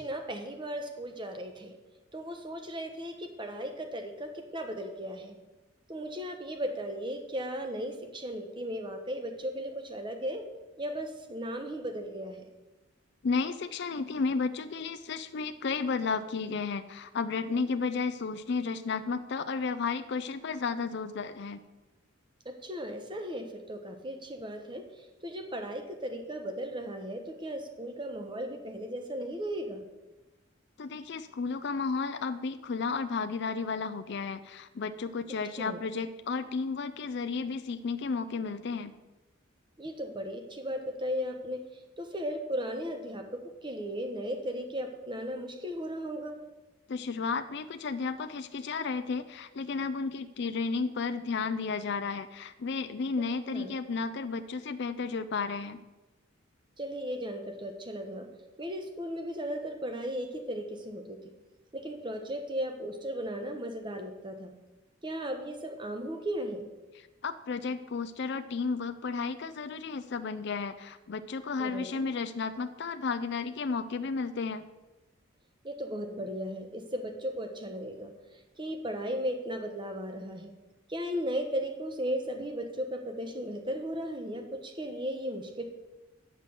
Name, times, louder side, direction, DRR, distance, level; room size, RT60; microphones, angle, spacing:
voice 1, 0.0-1.7 2.1-5.4 5.9-10.5 10.8-12.5 22.4-29.8 35.6-35.8 39.8-46.3 53.5-53.7 56.8-58.3 58.6-61.3 61.7-64.5 65.0-66.7 71.6-72.1 75.6-80.5 80.9-85.6, equal, 25° right, 5 dB, 1.1 m, -36 dB
voice 2, 13.2-21.6 30.8-38.9 46.9-55.8 67.2-74.7, left 4 dB, 55° left, 10 dB, 0.4 m, -33 dB
9.5 x 5.9 x 7.0 m, 1.1 s
head